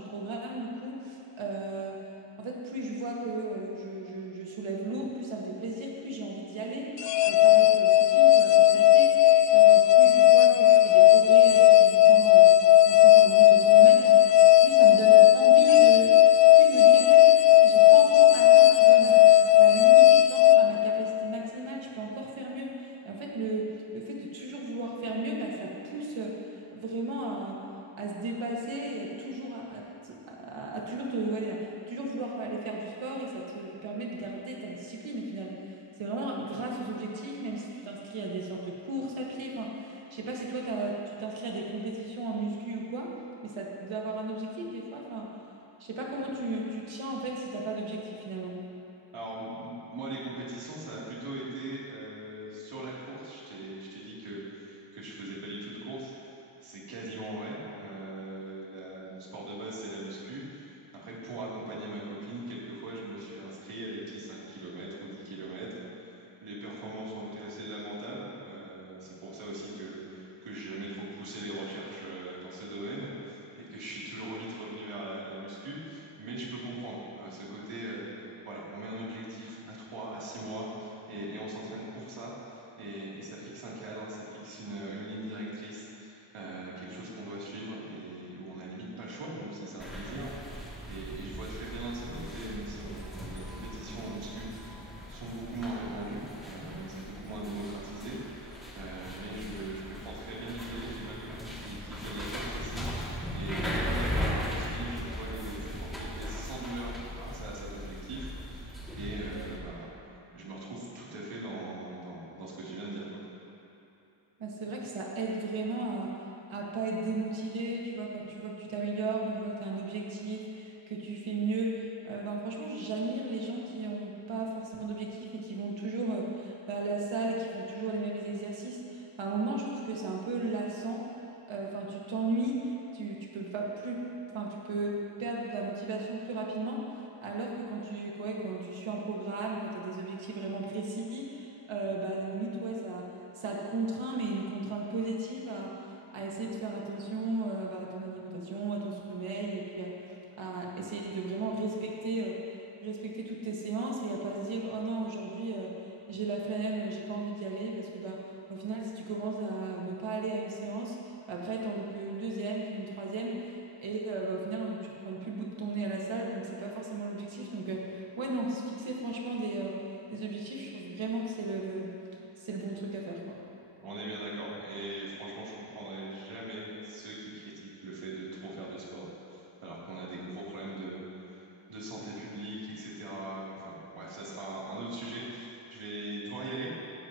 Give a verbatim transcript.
prends vraiment du coup. Euh, en fait, plus je vois que euh, je, je, je soulève lourd, plus ça me fait plaisir, plus j'ai envie d'y aller. Euh, pareil pour le footing, pour la course à pied. Plus je vois que je fais des progrès sur du temps, euh, temps pardon, de kilomètres, hein, plus ça me donne envie de. Plus je me dis en fait, j'ai pas encore atteint, tu vois, ma, ma limite, je suis pas encore à ma capacité maximale, je peux encore faire mieux. Et en fait, le, le fait de toujours vouloir faire mieux, bah, ça pousse vraiment à, à se dépasser et toujours à, à, à toujours, te, voilà, toujours vouloir aller faire du sport, et ça te permet de garder ta discipline au final. C'est vraiment grâce aux objectifs, même si tu t'inscris à des sortes de courses à pied. Enfin, je sais pas si toi tu t'inscris à des compétitions en muscu ou quoi, mais ça doit avoir un objectif des fois. Enfin, je sais pas comment tu, tu tiens en fait si tu n'as pas d'objectif finalement. Alors, moi, les compétitions, ça a plutôt été euh, sur la course. Je t'ai, je t'ai dit que, que je faisais pas du tout de course. C'est quasiment vrai. Euh, la, mon sport de base, c'est la muscu. Après, pour accompagner ma copine, quelquefois, je me suis inscrit à des petits cinq kilomètres ou dix kilomètres. Les performances ont été assez lamentables. Euh, c'est pour ça aussi que, que je n'ai jamais trop poussé les recherches euh, dans ce domaine et que je suis toujours vite revenu vers la, la muscu. Mais je peux comprendre euh, ce côté, euh, voilà, on met un objectif à trois, à six mois et, et on s'entraîne pour ça. Et, et ça fixe un cadre, ça fixe une, une ligne directrice, euh, quelque chose qu'on doit suivre et où on n'a limite pas le choix, donc ça c'est un plaisir. Et, et je vois très bien ce côté, même si les compétitions en muscu sont beaucoup moins répandues, euh, c'est beaucoup moins démocratisé, euh, mais je, je comprends très bien l'idée du même que je suis qui fait des choses et je vois les sans douleur grâce à cet objectif et euh, bah, je me retrouve tout à fait dans, dans, dans ce que tu viens de dire. Bah, c'est vrai que ça aide vraiment à ne pas être démotivé, tu vois, quand tu vois que tu t'améliores, tu vois que tu as un objectif, que tu fais mieux. Euh, bah, franchement, j'admire les gens qui n'ont pas forcément d'objectif et qui vont toujours euh, à la salle, qui font toujours les mêmes exercices. À un moment, je trouve que c'est un peu lassant. Enfin, euh, tu t'ennuies, tu, tu peux pas plus, enfin, tu peux perdre ta motivation plus rapidement. Alors que quand tu, ouais, quand tu suis un programme, quand tu as des objectifs vraiment précis, euh, bah, limite, ouais, ça, ça te contraint, mais une contrainte positive à, à essayer de faire attention euh, bah, à ton alimentation, à ton sommeil, et puis à, à essayer de vraiment respecter, euh, respecter toutes tes séances et à pas se dire oh non, aujourd'hui euh, j'ai la flemme, j'ai pas envie d'y aller, parce que bah, au final, si tu commences à ne pas aller à une séance, après tu en veux une deuxième, une troisième, et euh, bah, au final, tu ne prends plus le bout de ton nez à la salle, donc c'est pas forcément l'objectif. Donc, euh, ouais, non, se fixer franchement des, euh, des objectifs, je trouve vraiment que c'est le, c'est le bon truc à faire. Quoi. On est bien d'accord, et franchement, je ne comprendrai jamais ceux qui critiquent le fait de trop faire de sport, alors qu'on a des gros problèmes de, de santé publique, et cetera. Enfin, ouais, ça sera un autre sujet. Je vais devoir y aller.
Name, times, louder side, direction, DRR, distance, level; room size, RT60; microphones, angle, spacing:
voice 1, 0.0-2.0 2.4-6.9 7.2-12.5 12.9-16.1 16.5-17.3 17.6-19.3 19.5-27.6 28.0-43.1 43.4-45.3 45.8-48.6 114.4-116.1 116.5-131.0 131.5-134.0 134.3-136.9 137.2-143.1 143.4-145.9 146.1-150.0 150.4-152.4 152.8-161.0 161.3-169.8 170.1-171.9 172.4-173.4, right 2 dB, 70° right, -2 dB, 2.0 m, -35 dB
sound 1, 7.0-21.4, left 13 dB, 60° left, 0.6 m, -16 dB
voice 2, 49.1-56.1 56.6-65.8 66.4-78.1 78.5-94.8 95.1-108.7 108.9-109.9 110.3-113.2 173.8-179.1 179.6-181.0 181.3-181.4 181.7-185.4 185.7-186.7, right 1 dB, 85° right, -7 dB, 3.4 m, -40 dB
sound 2, 89.8-109.6, equal, ahead, 2.6 m, -38 dB
18.5 x 15.0 x 3.1 m, 2.9 s
wide cardioid pair, 175°, 48 cm